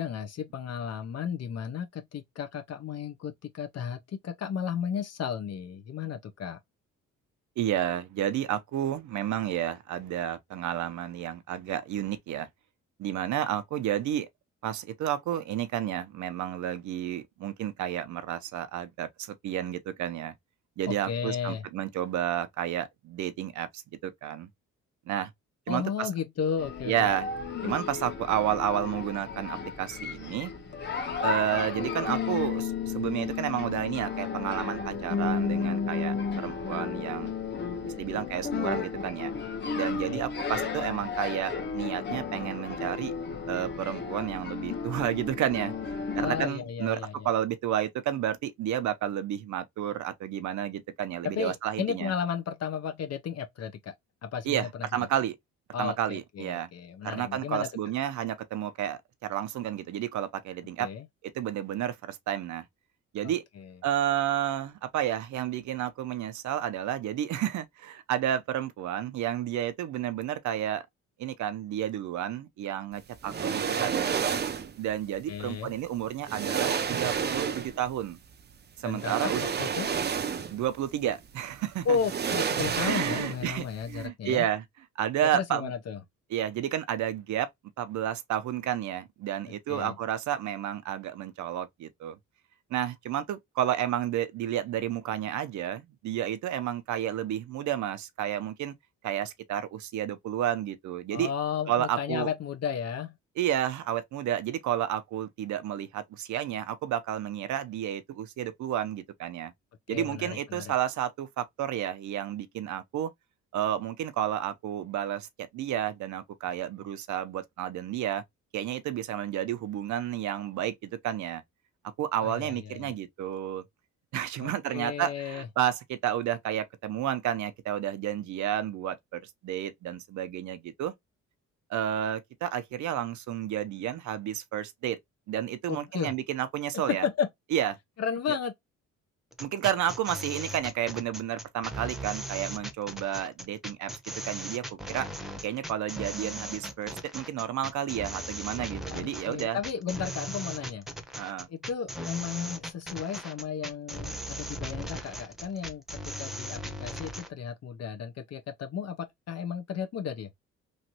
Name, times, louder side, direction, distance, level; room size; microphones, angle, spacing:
voice 1, 0.0-4.0 4.2-6.6 20.9-21.6 25.7-27.1 40.1-40.2 46.2-47.3 51.2-53.9 54.2-54.9 55.7-57.7 60.8-61.1 63.2-63.7 75.3-75.7 78.8-79.3 79.6-79.9 81.9-84.4 85.3-86.0 89.7-89.9 101.1-103.1 109.9-110.7 122.2-122.9 124.4-125.5 135.7-136.1 136.9-137.3 138.0-138.5 148.9-150.8 151.5-160.3, left 7 dB, 55° left, 0.7 m, -33 dB
voice 2, 7.6-12.5 13.0-14.3 14.6-20.3 20.8-23.7 24.0-24.5 25.1-25.3 25.7-26.1 26.9-27.3 27.6-30.5 31.2-37.3 37.8-39.3 39.7-43.1 43.5-45.7 46.1-47.0 47.2-52.1 54.5-55.3 55.8-56.7 57.0-60.9 61.2-62.6 63.1-63.4 63.8-70.8 71.2-74.2 74.8-78.2 78.8-79.4 80.5-82.0 82.8-84.6 85.0-85.7 86.3-87.5 87.8-92.2 92.7-98.7 99.0-101.3 101.7-102.3 103.4-109.5 109.9-113.1 113.5-118.2 118.5-121.4 122.0-123.6 124.1-130.9 131.7-135.0 135.3-137.1 137.5-137.7 138.3-138.4 139.4-145.1 145.4-149.6 151.2-151.5, right 11 dB, 70° right, 0.7 m, -31 dB
sound 1, 26.6-46.5, left 6 dB, 35° left, 1.0 m, -33 dB
sound 2, 73.2-74.8 75.8-75.9 76.3-77.9 79.0-80.7 81.0-81.1 81.9-83.6 83.8-84.0, right 7 dB, 35° right, 0.6 m, -30 dB
sound 3, 139.3-157.3, equal, ahead, 0.8 m, -38 dB
3.2 x 2.6 x 2.8 m
cardioid pair, 90°, 30 cm